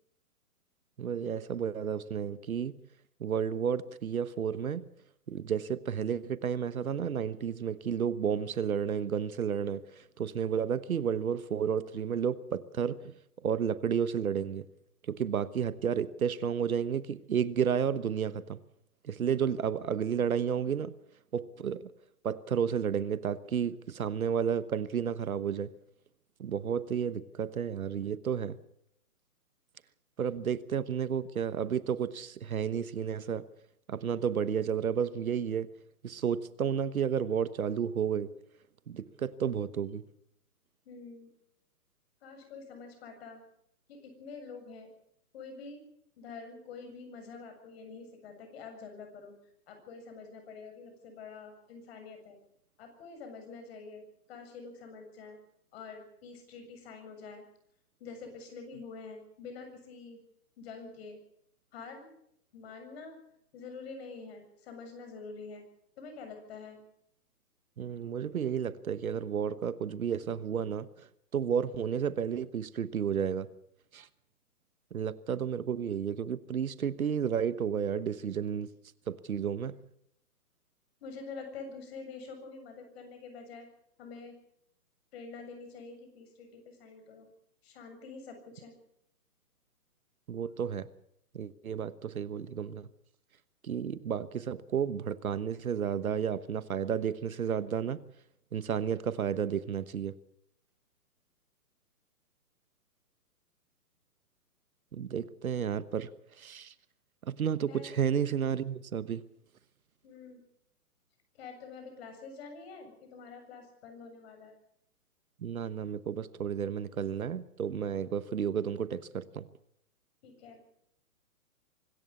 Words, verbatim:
वही ऐसा बोला था उसने कि वर्ल्ड वॉर थ्री या फोर में, जैसे पहले के टाइम ऐसा था ना नाइन्टीज में कि लोग बॉम्ब से लड़ रहे हैं, गन से लड़ रहे हैं, तो उसने बोला था कि वर्ल्ड वॉर फोर और थ्री में लोग पत्थर और लकड़ियों से लड़ेंगे, क्योंकि बाकी हथियार इतने स्ट्रांग हो जाएंगे कि एक गिराया और दुनिया खत्म। इसलिए जो अब अगली लड़ाइयाँ होंगी ना, वो प- पत्थरों से लड़ेंगे ताकि सामने वाला कंट्री ना खराब हो जाए। बहुत ये दिक्कत है यार, ये तो है। पर अब देखते हैं अपने को क्या, अभी तो कुछ है ही नहीं सीन ऐसा। अपना तो बढ़िया चल रहा है, बस यही है कि सोचता हूँ ना कि अगर वॉर चालू हो गई तो दिक्कत तो बहुत होगी। हम्म। काश कोई समझ पाता कि इतने लोग हैं। कोई भी धर्म, कोई भी मजहब आपको ये नहीं सिखाता कि आप झगड़ा करो। आपको ये समझना पड़ेगा कि सबसे बड़ा इंसानियत है। आपको ये समझना चाहिए। काश ये लोग समझ जाए और पीस ट्रीटी साइन हो जाए, जैसे पिछले भी हुए हैं, बिना किसी जंग के। हार मानना जरूरी नहीं है, समझना जरूरी है। तुम्हें क्या लगता है? हम्म, मुझे भी यही लगता है कि अगर वॉर का कुछ भी ऐसा हुआ ना, तो वॉर होने से पहले ही पीस ट्रीटी हो जाएगा। लगता तो मेरे को भी यही है, क्योंकि पीस ट्रीटी राइट होगा यार डिसीजन इन सब चीज़ों में। मुझे तो लगता है दूसरे देशों को भी मदद करने के बजाय हमें प्रेरणा देनी चाहिए कि पीस ट्रीटी पे साइन करो। शांति ही सब कुछ है। वो तो है। ये ये बात तो सही बोली तुमने, कि बाकी सबको भड़काने से ज़्यादा या अपना फ़ायदा देखने से ज़्यादा ना इंसानियत का फ़ायदा देखना चाहिए। देखते हैं यार, पर अपना तो कुछ खैर। है नहीं सिनारी ऐसा भी। हम्म। खैर, तुम्हें अभी क्लासेस जानी है कि तुम्हारा क्लास बंद होने वाला है? ना ना, मेरे को बस थोड़ी देर में निकलना है, तो मैं एक बार फ्री होकर तुमको टेक्स्ट करता हूँ। ठीक है।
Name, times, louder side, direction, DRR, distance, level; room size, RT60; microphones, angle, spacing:
voice 1, 1.0-2.7 3.2-4.8 5.3-13.1 13.4-14.7 15.1-18.6 19.0-21.0 21.3-21.9 22.2-25.7 26.4-28.6 30.2-33.4 33.9-35.7 36.0-38.3 38.9-40.0 67.8-71.1 71.3-73.5 73.9-74.1 74.9-78.7 79.1-79.8 90.3-90.9 91.3-92.9 93.6-98.0 98.5-100.1 104.9-106.1 106.4-106.7 107.2-109.2 115.4-119.5, right 8 dB, 65° right, 16 dB, 1.2 m, -32 dB
voice 2, 40.9-41.3 42.2-43.4 43.9-44.9 45.3-45.8 46.2-49.3 49.7-52.4 52.8-54.0 54.3-55.4 55.7-57.4 58.0-60.2 60.6-61.2 61.7-62.1 62.5-63.2 63.5-65.6 66.0-66.8 81.0-83.7 84.0-84.4 85.1-87.3 87.6-88.7 107.7-107.9 110.0-110.4 111.4-114.5 120.2-120.6, left 4 dB, 40° left, 6 dB, 7.3 m, -46 dB
25.0 x 14.0 x 8.3 m, 0.72 s
figure-of-eight pair, 135°, 45 cm